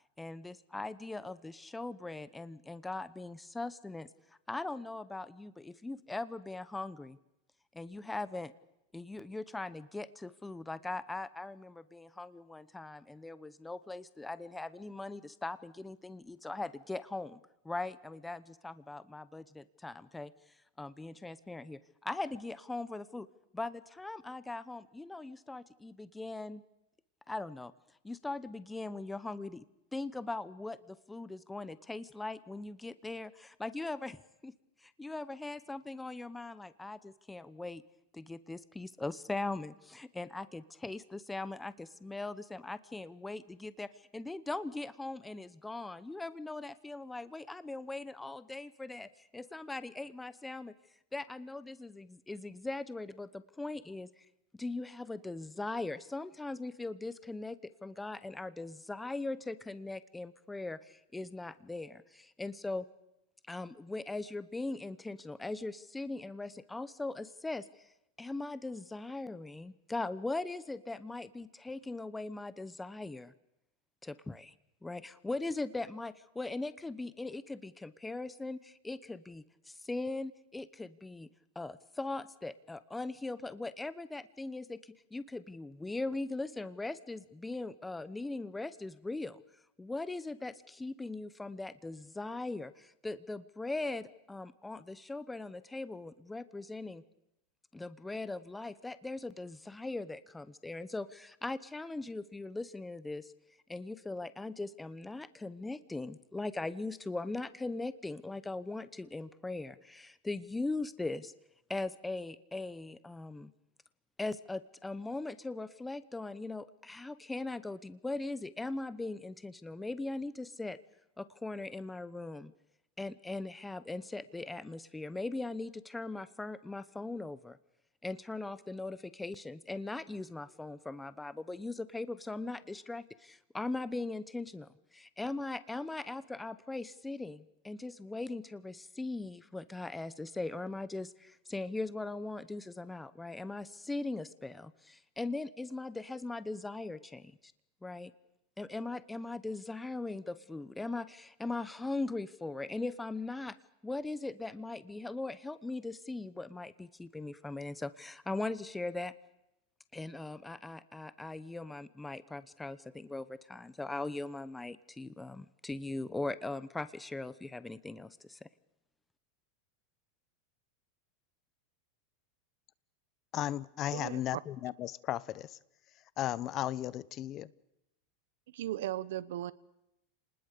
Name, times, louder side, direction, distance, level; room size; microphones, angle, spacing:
voice 1, 0.2-4.1 4.5-7.2 7.7-8.5 8.9-17.4 17.6-20.3 20.8-23.3 23.5-26.6 27.3-27.7 28.0-29.6 29.9-34.2 34.4-34.5 34.8-37.8 38.1-50.7 51.1-54.1 54.6-62.9 63.5-67.9 68.2-73.3 74.0-74.5 74.8-81.3 81.5-89.4 89.8-97.0 97.7-103.3 103.7-111.3 111.7-113.5 114.2-120.8 121.2-122.5 123.0-127.6 128.0-147.5 147.8-148.1 148.6-153.6 153.8-159.1 159.9-168.5, left 2 dB, 5° left, 0.9 m, -40 dB
voice 2, 173.3-175.6 176.2-177.5, left 13 dB, 35° left, 0.9 m, -35 dB
voice 3, 178.5-179.5, right 13 dB, 80° right, 1.1 m, -37 dB
30.0 x 20.0 x 6.8 m
supercardioid pair, 145°, 0 cm